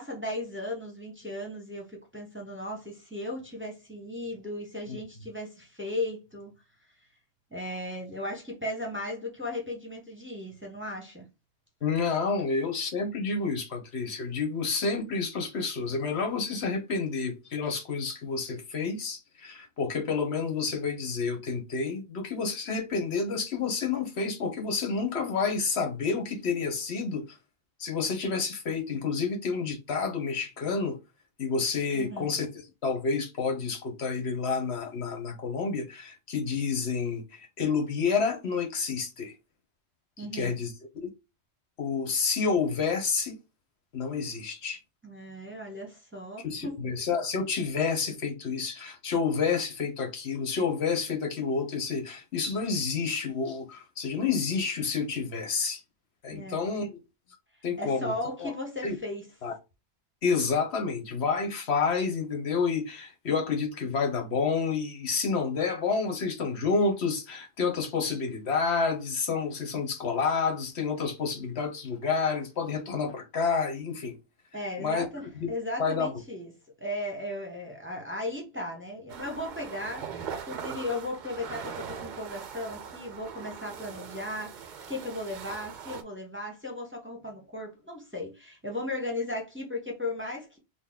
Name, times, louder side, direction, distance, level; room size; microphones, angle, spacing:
voice 1, 0.0-6.5 7.5-11.3 31.9-32.3 40.2-40.6 45.0-46.8 56.3-56.7 57.8-59.2 74.5-76.5 76.8-90.6, left 1 dB, 10° right, 0.9 m, -36 dB
voice 2, 11.8-27.3 27.8-31.0 31.4-32.5 32.8-39.3 40.2-40.7 41.0-41.1 41.8-43.4 43.9-44.8 46.4-55.8 56.2-56.9 57.6-58.1 58.4-58.5 58.8-59.0 59.4-59.5 60.2-74.2 74.8-75.1 75.4-75.5 75.8-76.1, left 5 dB, 75° left, 1.2 m, -29 dB
sound 1, 79.1-86.0, right 7 dB, 55° right, 0.6 m, -41 dB
3.9 x 2.2 x 3.6 m
omnidirectional pair, 1.1 m